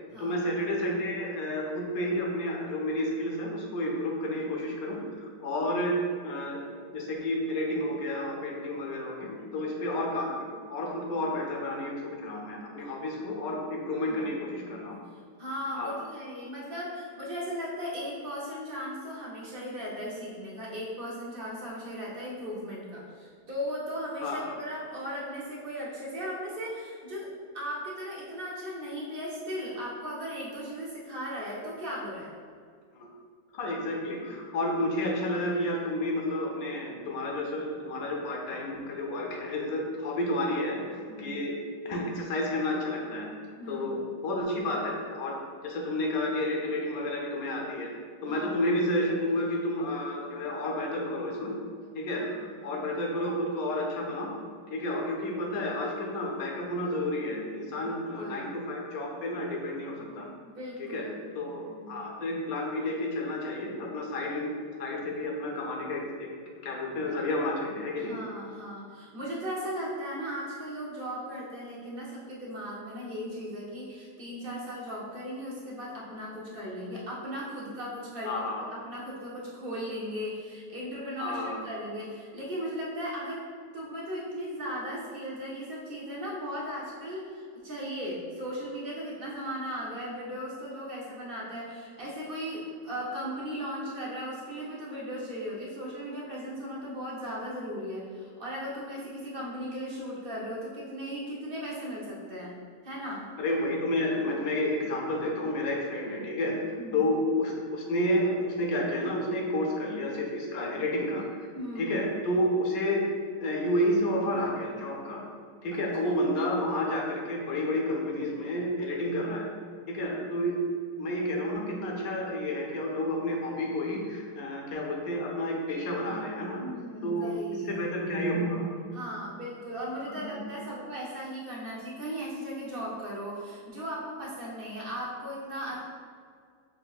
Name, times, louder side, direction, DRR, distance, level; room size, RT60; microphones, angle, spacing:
voice 1, 0.2-6.0 6.2-6.6 6.9-15.0 15.7-16.0 24.2-24.6 32.9-33.1 33.5-41.5 41.8-43.3 43.7-45.3 45.6-47.9 48.2-51.5 51.9-52.2 52.6-54.3 54.7-60.3 60.8-61.0 61.4-64.5 64.8-66.3 66.6-68.1 78.2-78.6 81.2-81.6 103.4-106.5 106.9-111.5 111.8-113.0 113.4-115.2 115.6-119.4 119.9-120.6 120.9-126.6 127.0-128.8 130.2-130.8, left 1 dB, 70° left, -1 dB, 1.1 m, -30 dB
voice 2, 14.1-15.0 15.4-27.3 27.5-32.3 41.1-41.4 43.6-44.2 48.3-48.5 52.2-52.9 57.8-58.5 60.4-61.3 61.7-62.0 68.0-83.5 83.7-102.5 102.8-103.3 106.8-107.0 111.5-112.0 115.7-116.2 126.5-127.8 128.9-135.8, equal, 50° right, -5 dB, 0.7 m, -37 dB
6.0 x 2.5 x 2.3 m, 2.1 s
omnidirectional pair, 1.7 m